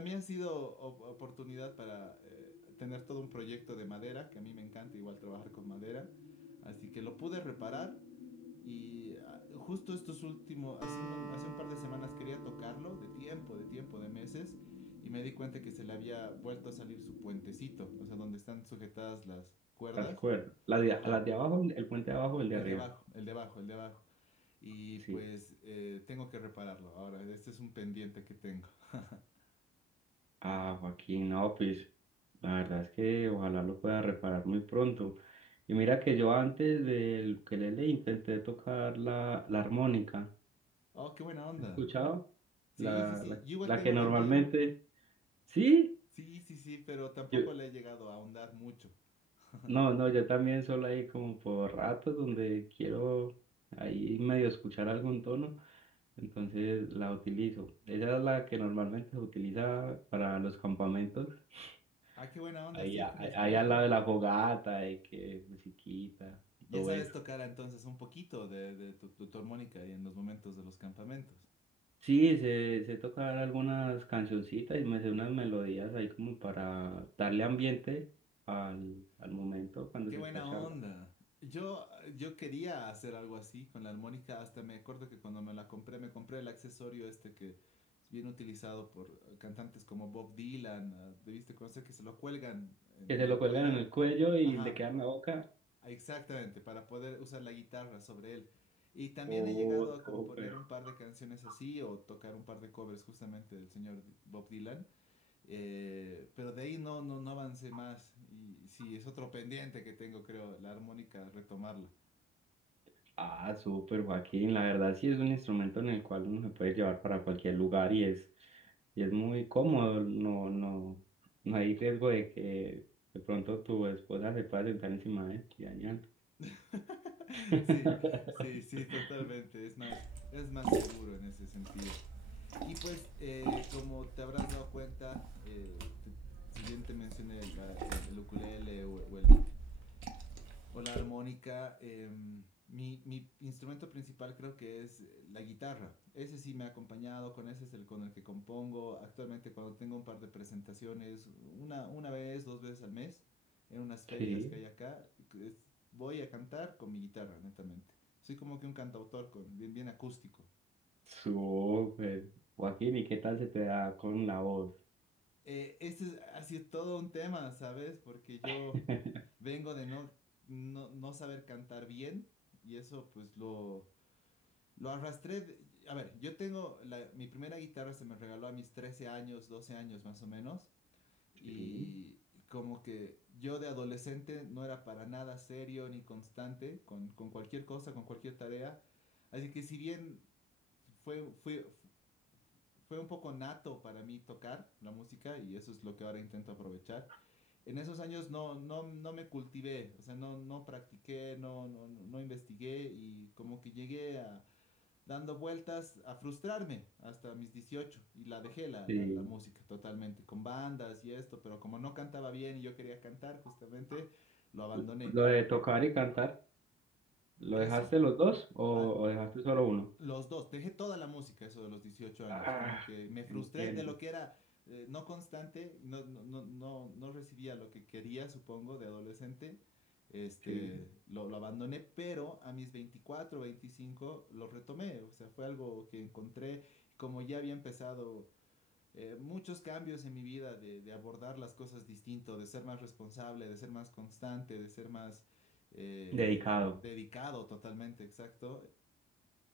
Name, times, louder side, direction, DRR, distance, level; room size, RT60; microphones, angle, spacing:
voice 1, 0.0-6.1 6.6-8.0 8.6-19.5 19.8-20.2 20.9-21.2 22.5-29.2 40.9-41.8 42.8-44.3 46.2-48.9 49.4-49.8 62.2-63.8 66.7-71.4 80.1-81.1 81.4-87.5 88.1-93.8 94.4-94.7 95.8-98.5 98.9-111.9 126.4-127.9 128.4-132.0 132.3-136.1 136.5-139.4 140.7-153.2 153.7-155.5 155.9-157.8 158.2-160.3 165.4-168.8 169.4-170.1 170.5-172.2 172.6-173.8 174.8-180.7 181.3-182.2 182.5-188.8 189.3-190.2 190.9-191.7 192.9-204.7 205.1-215.1 217.4-217.9 218.8-218.9 220.0-229.6 230.1-238.2 238.9-246.5 246.8-248.7, left 4 dB, 35° left, 7 dB, 0.4 m, -46 dB
sound 1, 1.0-18.3, left 6 dB, 90° left, 0.6 m, -53 dB
Acoustic guitar, 10.8-15.3, right 5 dB, 5° right, 0.8 m, -49 dB
voice 2, 20.0-20.4 20.7-22.8 25.1-25.2 30.4-31.8 32.4-40.3 41.8-42.2 42.8-43.4 43.7-44.7 45.5-45.9 47.3-47.4 49.7-53.3 53.8-55.8 56.2-61.8 62.7-65.6 65.9-66.4 66.7-67.0 72.0-78.0 78.5-80.2 80.5-80.6 93.1-95.4 99.3-100.6 101.4-101.5 113.2-118.6 119.0-121.0 121.4-122.8 123.3-126.0 127.3-128.0 128.4-128.5 128.9-129.1 129.8-130.0 154.1-154.6 161.1-162.3 162.6-164.7 168.4-168.6 168.9-169.1 181.6-181.9 208.9-209.3 214.7-216.3 217.4-219.9 222.3-222.9 223.3-223.8 230.5-230.7 246.1-246.8, right 4 dB, 35° right, 7 dB, 0.5 m, -34 dB
Liquid, 129.9-141.0, right 4 dB, 80° right, 0.5 m, -35 dB
2.8 x 2.7 x 2.6 m, 0.35 s
cardioid pair, 90°, 20 cm